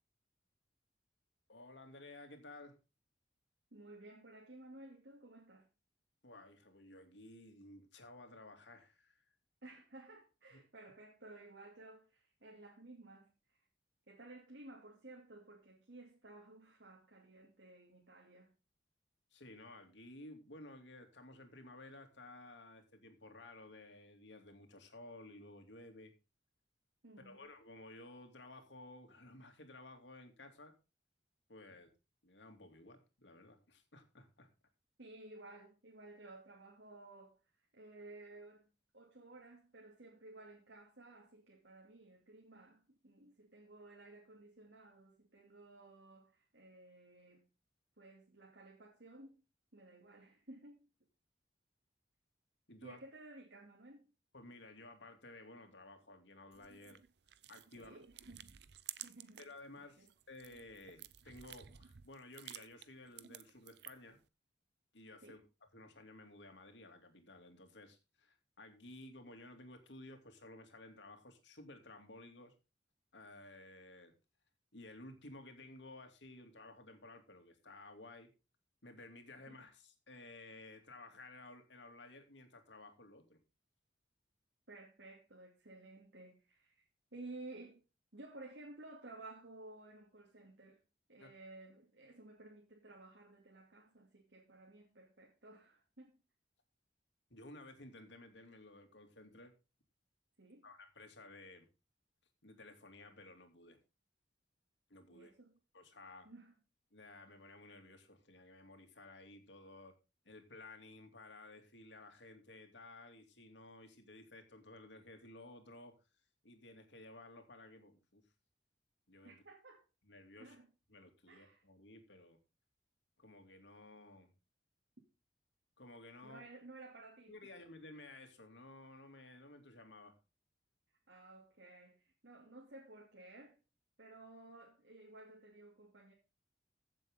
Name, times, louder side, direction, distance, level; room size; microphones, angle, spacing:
voice 1, 1.5-2.8 6.2-9.3 10.5-10.6 19.3-26.1 27.2-30.7 31.5-31.9 32.2-34.5 52.7-53.0 54.3-57.0 57.5-58.0 59.4-64.2 64.9-65.4 65.7-72.5 73.1-74.1 74.7-78.3 78.8-83.4 91.2-91.3 97.3-99.6 100.6-101.7 102.4-103.8 104.9-105.3 105.7-106.3 106.9-110.0 110.2-116.0 116.4-118.2 119.1-119.4 120.0-120.6 120.9-122.4 123.2-124.3 125.8-126.5 127.3-130.2, left 2 dB, 85° left, 2.8 m, -55 dB
voice 2, 3.7-5.7 9.6-13.6 14.1-18.5 27.0-27.4 35.0-38.7 38.9-47.5 48.0-49.4 49.7-50.9 52.8-54.1 57.7-58.6 59.0-59.4 60.0-60.1 65.2-65.4 79.5-79.6 84.7-87.8 88.1-90.8 91.1-96.2 100.4-100.7 105.1-105.5 106.2-106.6 119.2-119.8 120.4-120.7 121.3-121.6 126.2-127.5 131.1-133.6 134.0-136.1, right 2 dB, 90° right, 2.7 m, -55 dB
sound 1, 56.5-59.6 59.9-64.2, right 12 dB, 65° right, 0.7 m, -53 dB
15.5 x 7.5 x 3.7 m
head